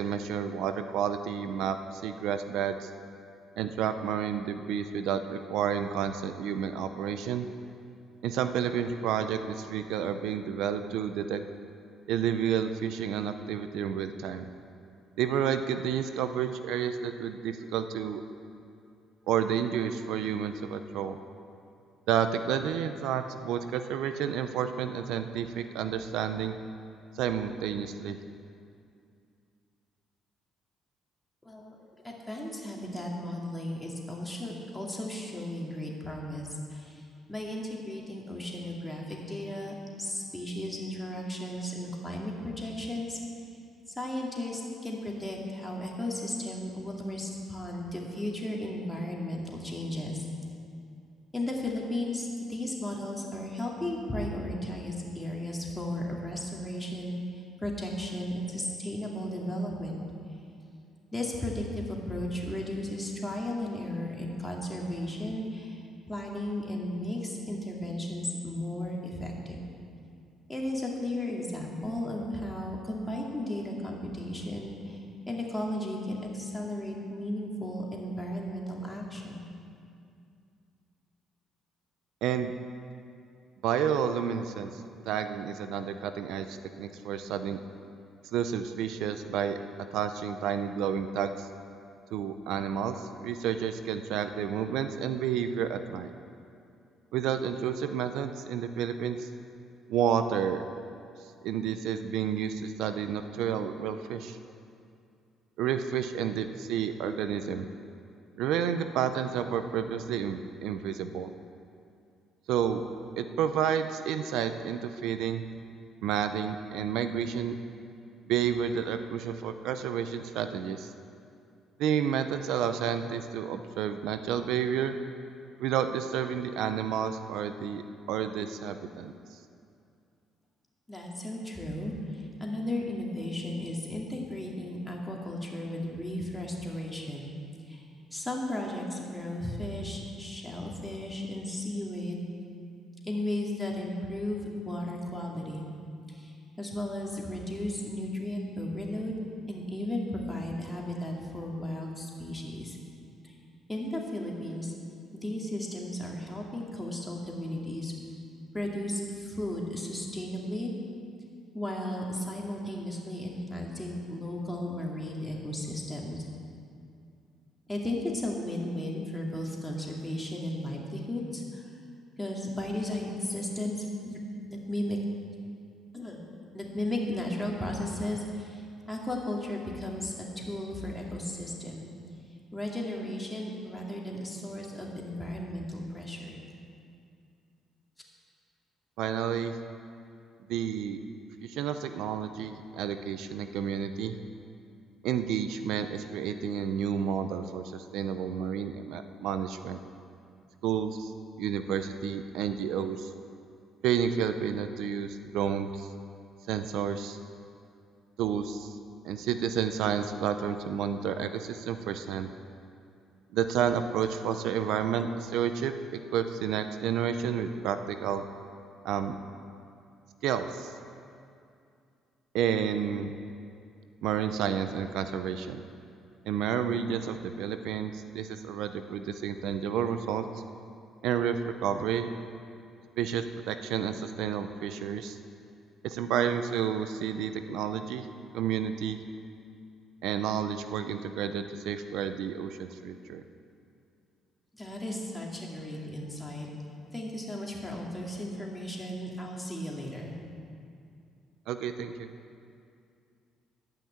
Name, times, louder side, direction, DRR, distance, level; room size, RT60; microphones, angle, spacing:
voice 1, 0.0-2.9 3.6-7.5 8.2-11.4 12.1-14.5 15.2-18.2 19.3-21.2 22.1-26.6 27.1-28.2 82.2-82.5 83.6-87.6 88.3-89.6 89.9-91.5 92.1-96.1 97.1-99.3 99.9-100.6 101.4-104.4 105.6-107.7 108.4-111.3 112.5-112.8 113.2-115.4 116.0-117.5 118.3-120.9 121.8-125.0 125.6-127.8 128.1-129.1 189.0-189.6 190.5-191.0 191.4-194.2 195.0-199.8 200.6-201.1 201.4-203.1 203.8-205.9 206.5-207.2 208.2-208.8 209.0-212.3 213.3-215.7 216.1-218.2 218.8-219.2 220.2-220.7 222.3-223.1 224.0-225.6 226.3-230.3 231.0-232.1 233.0-235.2 235.8-238.1 238.3-239.0 240.0-243.2 251.5-252.1, right 8 dB, 80° right, 10 dB, 0.5 m, -30 dB
voice 2, 31.4-31.8 32.0-37.0 37.3-43.2 44.0-50.2 51.3-57.2 57.6-60.0 61.1-65.8 66.1-69.6 70.5-75.0 75.3-79.5 130.9-137.3 137.7-137.8 138.1-142.3 143.0-145.7 146.1-149.1 149.5-152.8 153.2-153.3 153.7-154.7 155.1-157.9 158.5-160.7 161.5-166.2 167.7-171.7 172.2-174.2 174.5-175.0 175.9-176.2 176.5-181.9 182.5-186.4 244.6-246.5 246.9-250.1, left 1 dB, 10° left, -2 dB, 2.3 m, -35 dB
12.0 x 5.8 x 8.5 m, 2.4 s
cardioid pair, 85°, 0 cm